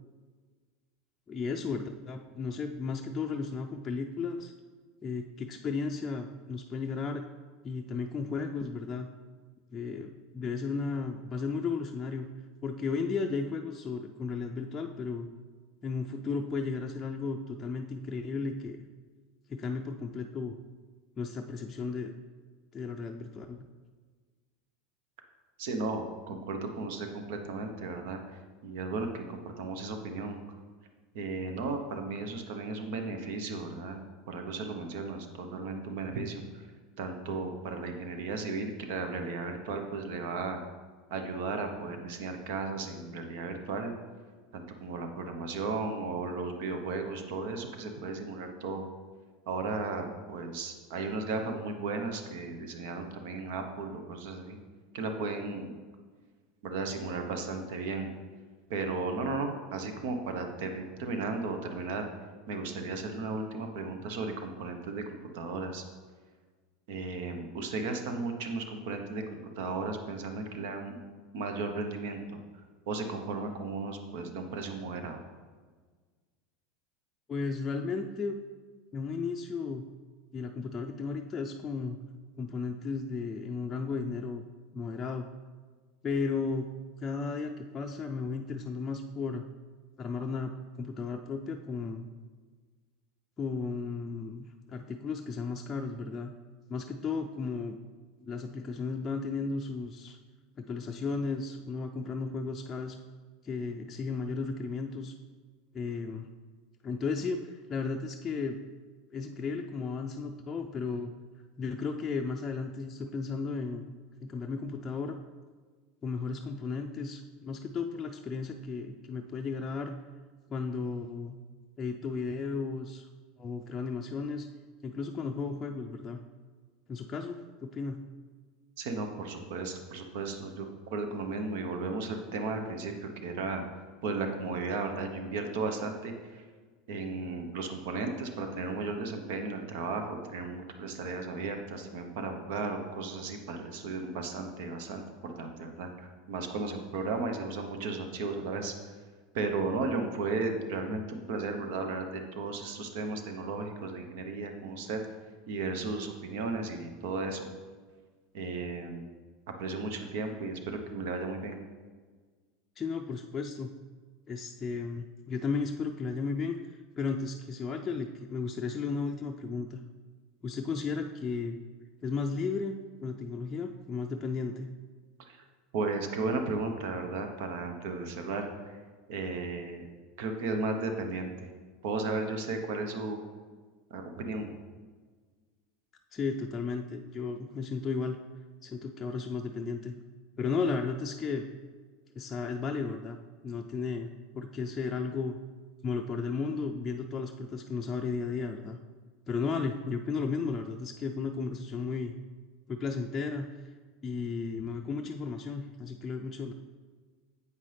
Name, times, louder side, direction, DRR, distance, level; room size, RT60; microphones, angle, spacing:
voice 1, 1.3-4.5 5.0-7.3 7.6-9.1 9.7-12.3 12.6-15.3 15.8-18.8 19.5-20.6 21.2-22.1 22.7-23.6 77.3-78.4 78.9-79.9 80.3-82.0 82.4-84.4 84.7-85.3 86.0-86.7 87.0-89.4 90.0-92.1 93.4-96.3 96.7-97.8 98.2-100.2 100.6-103.0 103.4-105.1 105.7-106.3 106.8-108.6 109.1-111.1 111.6-113.9 114.2-115.1 116.0-119.9 120.5-121.4 121.8-123.1 123.4-124.5 124.8-126.2 126.9-128.0 162.8-163.7 164.3-169.8 170.4-171.6 172.0-172.7 173.0-174.7 186.1-188.2 188.6-190.0 190.4-191.5 192.2-193.2 193.4-194.1 194.3-195.4 195.8-198.8 199.3-202.1 202.7-203.5 204.0-206.5, left 4 dB, 25° left, 1 dB, 0.4 m, -34 dB
voice 2, 25.6-28.2 28.6-30.4 31.1-36.6 37.0-40.6 41.1-43.9 44.5-48.9 49.5-54.6 54.9-55.7 56.6-58.1 58.7-62.1 62.5-65.8 66.9-71.0 71.3-72.2 72.9-75.2 128.8-133.6 134.0-136.4 136.9-148.7 149.3-155.0 155.5-157.5 158.3-159.0 159.6-161.6 175.3-175.4 175.7-178.8 179.1-179.9 180.2-181.5 181.8-183.2 183.9-184.5, right 3 dB, 70° right, 6 dB, 0.9 m, -35 dB
8.1 x 5.4 x 3.3 m, 1.5 s
supercardioid pair, 105°, 0 cm